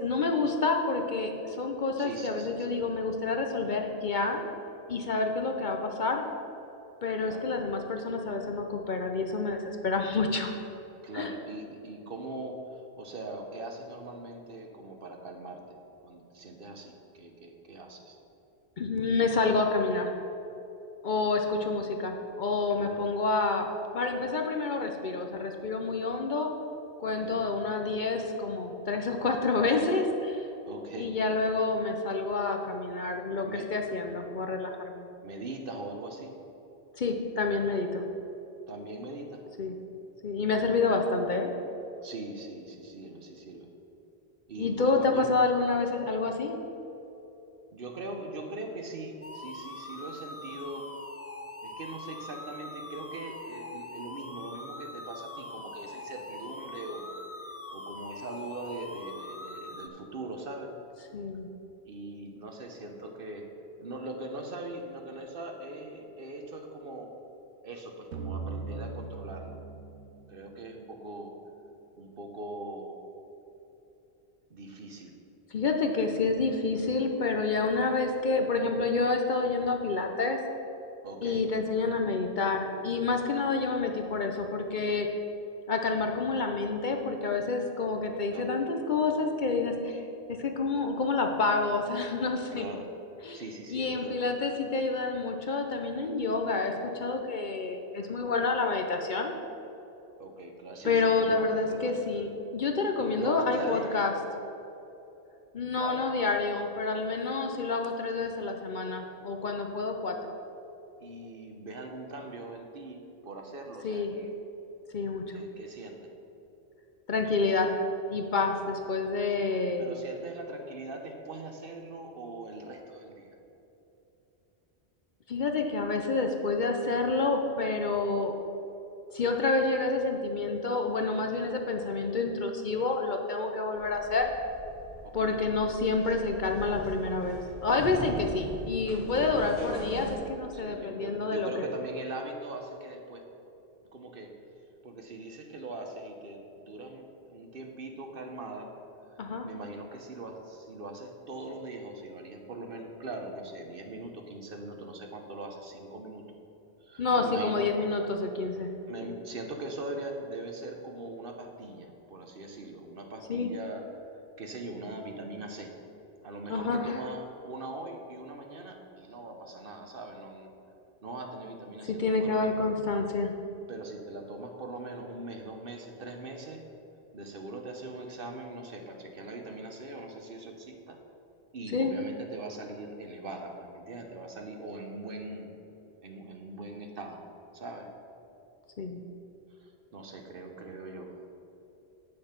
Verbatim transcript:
no me gusta porque son cosas Sí, que a sí, sí, veces yo sí. digo, me gustaría resolver ya y saber qué es lo que va a pasar, pero es que las demás personas a veces no cooperan y eso me desespera mucho. Claro, ¿y y cómo, o sea, qué haces normalmente como para calmarte cuando te sientes así? ¿Qué qué qué haces? Me salgo a caminar o escucho música o me pongo a para empezar primero respiro, o sea, respiro muy hondo, cuento de uno a diez como tres o cuatro veces y ya Okey. luego me salgo a caminar lo que esté Me haciendo o a relajarme. ¿Meditas o algo así? Sí, también medito. ¿También meditas? Sí, sí, y me ha servido bastante, ¿eh? Sí, sí, sí sirve, sí sirve. ¿Y Y tú, te ha pasado y alguna vez algo así? yo creo yo creo que sí, sí, sí, sí lo he sentido. Es que no sé exactamente, creo que, eh, lo mismo lo mismo que te pasa a ti, como que esa incertidumbre o o como esa duda de de de de del futuro, ¿sabes? Sí. Y no sé, siento que no, lo que no he sabi lo que no he sa he he hecho es como eso, pues, como aprender a controlarlo. Creo que es un poco un poco difícil. Fíjate que sí es difícil, pero ya una vez que, por ejemplo, yo he estado yendo a pilates y te Okey. enseñan a meditar, y más que nada yo me metí por eso, porque a calmar como la mente, porque a veces como que te dice Claro. tantas cosas que dices: "Es que cómo cómo la apago", o sea, no sé. Claro. Sí, sí, sí, Y es en verdad. pilates sí te ayudan mucho, también en yoga, he escuchado que es muy buena la meditación Okey, claro, sí, sí, pero la yoga verdad es que yoga sí. Yo te ¿Lo recomiendo, haces hay a diario? podcast. No, no Vale. diario, pero al menos sí lo hago tres veces a la semana, o cuando puedo, cuatro. ¿Y ves algún cambio en ti por hacerlo? O sea, Sí, ¿qué sí, mucho. qué qué sientes? Tranquilidad y paz después ¿Pero de sientes la tranquilidad después de hacerlo o el resto del día? Fíjate que a veces después de hacerlo, pero si otra vez llega ese sentimiento, bueno, más bien ese pensamiento intrusivo, lo tengo que volver a hacer, porque Okey. no siempre se calma la primera vez. Hay veces que sí, y puede durar por Yo días, es que no sé, sí, yo dependiendo de yo lo creo que también que el hábito hace que después como que porque si dices que lo haces y que duras un un tiempito calmada, me Ajá. imagino que si lo ha si lo haces todos los días o si lo harías por lo menos, claro, no sé, diez minutos, quince minutos, no sé cuánto lo haces, cinco minutos. No, Me sí, como diez imagino minutos o quince. me siento que eso debería debe ser como una pastilla, por así decirlo, una Sí. pastilla, qué sé yo, una vitamina C. A lo mejor te Ajá. tomas una hoy y una mañana y no va a pasar nada, ¿sabes? No no no vas a tener vitamina Sí C en tu tiene que haber cuerpo. constancia. Pero si te la tomas por lo menos un mes, dos meses, tres meses, de seguro te haces un examen, no sé, para chequear la vitamina C o no sé si eso exista, y obviamente te Sí. va a salir elevada, pues, ¿me entiendes? Te va a salir o en un buen en un en un buen estado, ¿sabes? Sí. No sé, creo creo yo.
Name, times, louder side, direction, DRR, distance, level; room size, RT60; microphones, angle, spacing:
voice 1, 0.0-4.4 4.9-6.2 7.0-10.5 11.1-11.3 18.8-20.1 21.0-23.7 23.9-26.5 27.0-30.5 31.0-35.1 37.0-38.0 39.6-39.8 40.2-41.5 44.6-46.6 61.1-61.5 75.5-80.4 81.2-85.1 85.7-92.7 93.2-93.4 93.7-99.3 100.8-104.1 105.5-110.2 113.8-114.1 114.9-115.4 117.1-117.7 118.1-120.0 125.3-128.3 129.1-134.3 135.1-141.5 149.2-149.5 157.0-158.7 159.0-159.1 163.3-163.5 166.5-167.0 171.9-173.3 181.7-181.9 188.8-189.0, left 3 dB, 50° left, 4 dB, 0.8 m, -28 dB
voice 2, 2.0-2.8 7.2-7.5 11.0-15.6 16.0-18.2 22.7-23.1 27.0-27.5 30.6-31.2 33.4-33.7 35.2-36.3 38.7-39.5 40.6-41.2 42.0-43.7 44.5-45.4 47.7-50.9 51.6-57.1 57.7-60.8 61.8-63.5 63.8-67.1 67.6-69.6 70.3-71.3 72.0-73.0 74.5-75.2 81.0-81.5 88.3-88.5 92.5-92.9 93.3-94.2 100.2-101.9 103.0-104.1 105.8-106.1 111.0-114.3 115.3-116.1 119.8-123.3 135.0-135.4 136.0-136.2 140.5-143.3 143.9-144.3 144.8-148.7 149.4-156.2 156.8-157.7 158.9-163.9 164.4-165.7 166.2-170.5 171.0-172.3 173.7-176.7 177.1-181.0 181.5-185.5 186.0-187.2 187.5-187.9 189.6-191.2, right 2 dB, 60° right, 3 dB, 1.1 m, -41 dB
sound 1, 49.2-59.9, left 2 dB, 20° left, 0.4 m, -43 dB
sound 2, 68.1-71.0, right 4 dB, 90° right, 1.0 m, -39 dB
sound 3, 133.8-140.1, right 1 dB, 35° right, 1.7 m, -41 dB
8.6 x 6.5 x 5.8 m, 3.0 s
omnidirectional pair, 1.1 m